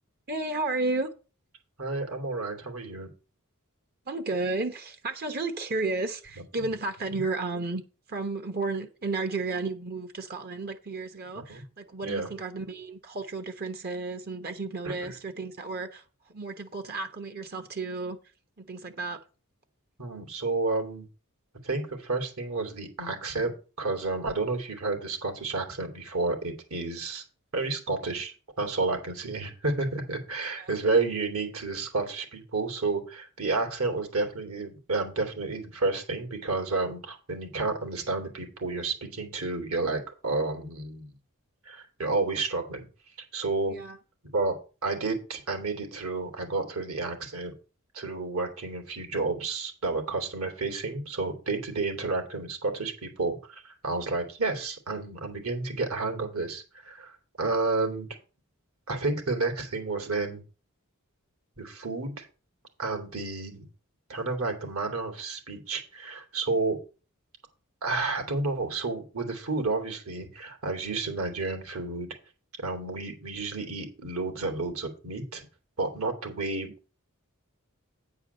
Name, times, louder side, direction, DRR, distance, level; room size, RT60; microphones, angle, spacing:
voice 1, 0.3-1.1 4.1-7.8 8.1-16.0 16.3-18.2 18.6-19.2 30.6-30.7 43.7-44.0 76.6-76.7, right 3 dB, 45° right, 8 dB, 1.0 m, -33 dB
voice 2, 1.8-3.1 7.1-7.2 11.3-11.6 12.0-12.3 14.8-15.2 20.0-21.1 21.6-23.5 23.8-27.2 27.5-41.1 41.6-42.9 43.3-43.8 44.2-44.5 44.8-47.5 47.9-58.1 58.9-60.4 61.6-62.3 62.8-63.7 64.1-66.8 67.8-72.1 72.6-75.4 75.8-76.7, right 3 dB, 70° right, 3 dB, 2.8 m, -31 dB
9.3 x 4.8 x 6.7 m, 0.34 s
head